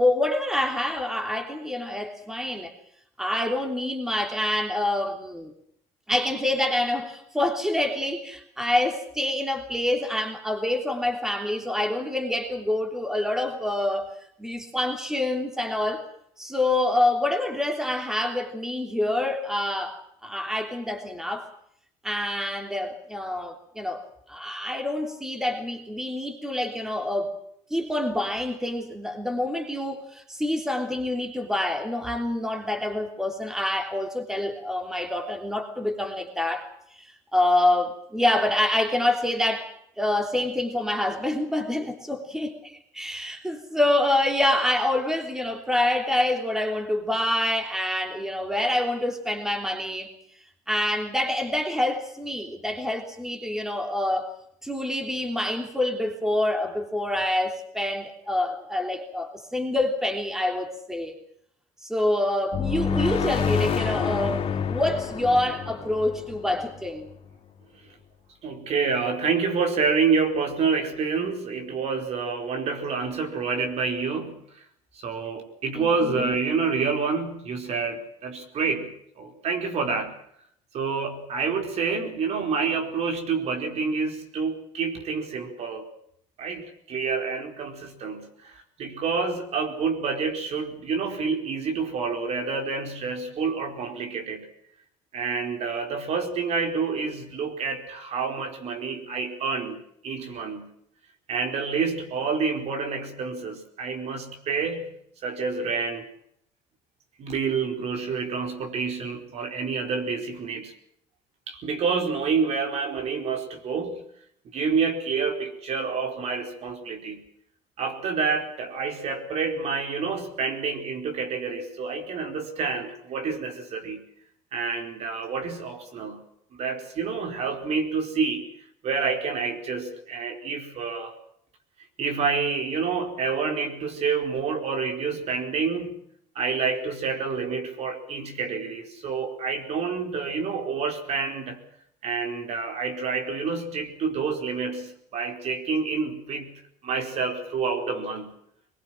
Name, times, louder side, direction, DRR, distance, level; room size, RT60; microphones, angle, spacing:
voice 1, 0.0-2.7 3.2-5.5 6.1-14.1 14.4-16.1 16.4-21.5 22.0-27.3 27.7-50.1 50.7-54.3 54.6-61.1 61.8-64.4 64.7-67.1 75.7-76.3, left 1 dB, 5° right, 5 dB, 3.3 m, -26 dB
sound 1, 62.5-67.1, left 7 dB, 45° left, 4.0 m, -28 dB
voice 2, 68.4-74.4 74.9-80.1 80.7-85.9 86.4-94.5 95.1-100.7 101.3-105.0 105.2-106.1 107.2-110.7 111.5-114.0 114.5-117.2 117.8-124.0 124.5-126.2 126.5-128.5 128.8-131.1 132.0-135.9 136.3-141.6 142.0-146.5 146.8-148.4, right 5 dB, 55° right, 5 dB, 4.6 m, -28 dB
22.5 x 21.5 x 7.7 m, 0.69 s
cardioid pair, 135°, 13 cm